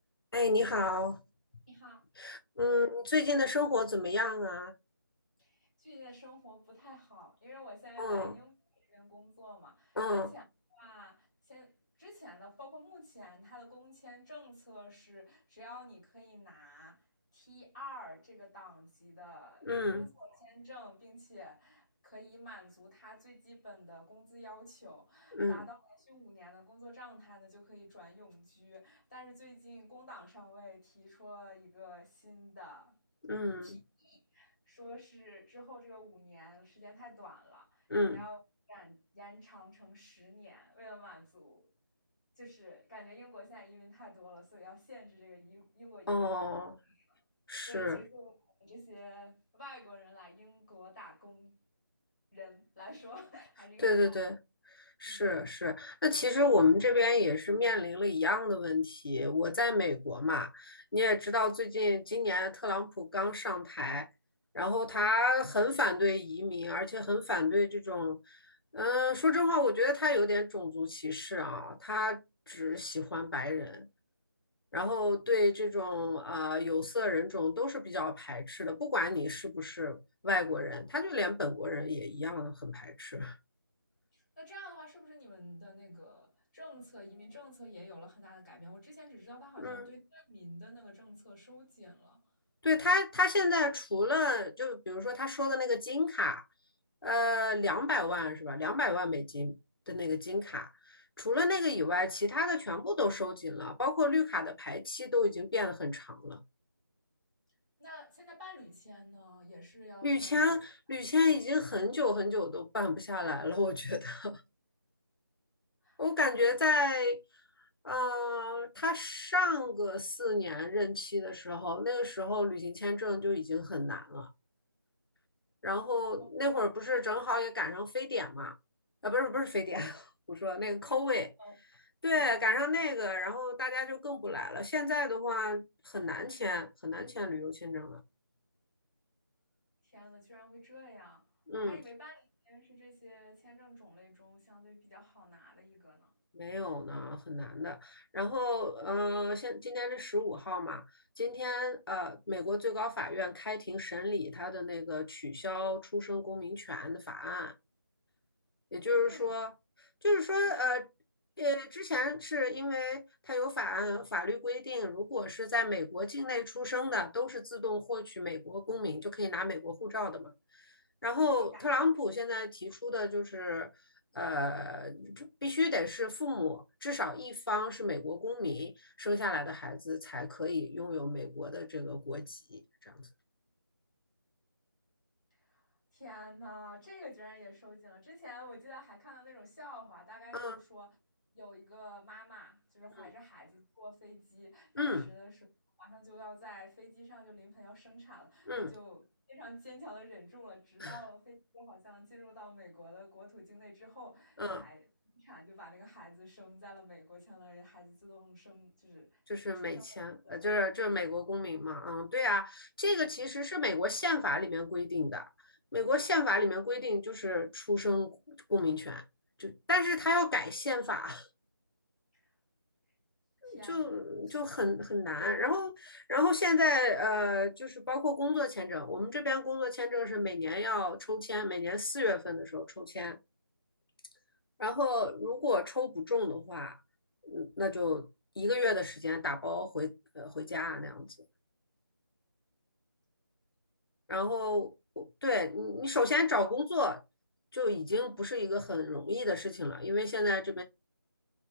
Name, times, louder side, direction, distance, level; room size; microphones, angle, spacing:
voice 1, 0.3-1.2 2.2-4.7 8.0-8.4 10.0-10.3 19.6-20.1 25.3-25.7 33.2-33.8 37.9-38.2 46.1-46.8 47.5-48.0 53.8-54.4 54.7-64.1 64.5-68.4 68.7-72.2 72.5-73.9 74.7-80.0 80.2-83.4 89.6-89.9 92.6-96.4 97.0-99.5 99.9-106.4 110.0-110.6 110.9-114.4 116.0-117.2 117.8-124.3 125.6-128.6 129.0-131.3 132.0-138.0 141.5-141.8 146.3-150.8 151.2-157.5 158.7-159.5 160.0-160.8 161.4-170.3 171.0-173.7 174.1-178.7 179.0-182.6 182.9-183.1 190.3-190.6 194.8-195.0 198.5-198.7 200.8-201.0 204.4-204.6 209.3-215.3 215.7-219.0 219.4-221.3 223.4-233.2 234.6-236.8 237.2-238.1 238.4-241.1 244.1-244.7 245.0-247.0 247.5-250.6, left 3 dB, 85° left, 0.4 m, -32 dB
voice 2, 1.7-2.0 5.4-10.4 10.7-17.0 17.3-32.9 33.6-38.4 38.7-41.7 42.4-46.5 46.8-47.2 47.7-48.3 48.6-51.6 52.3-54.2 55.0-55.4 72.7-72.8 84.1-92.2 107.8-110.6 115.8-116.1 126.9-127.0 130.8-131.5 132.1-132.3 139.8-141.2 141.5-146.1 159.0-159.4 160.4-160.7 171.3-171.7 185.4-185.6 185.9-191.0 191.3-195.5 195.8-204.9 205.2-209.2 209.5-209.9 210.2-210.5 222.1-222.2 223.4-224.4 244.4-244.5, left 1 dB, 20° left, 1.5 m, -51 dB
2.6 x 2.1 x 2.6 m
figure-of-eight pair, 165°, 12 cm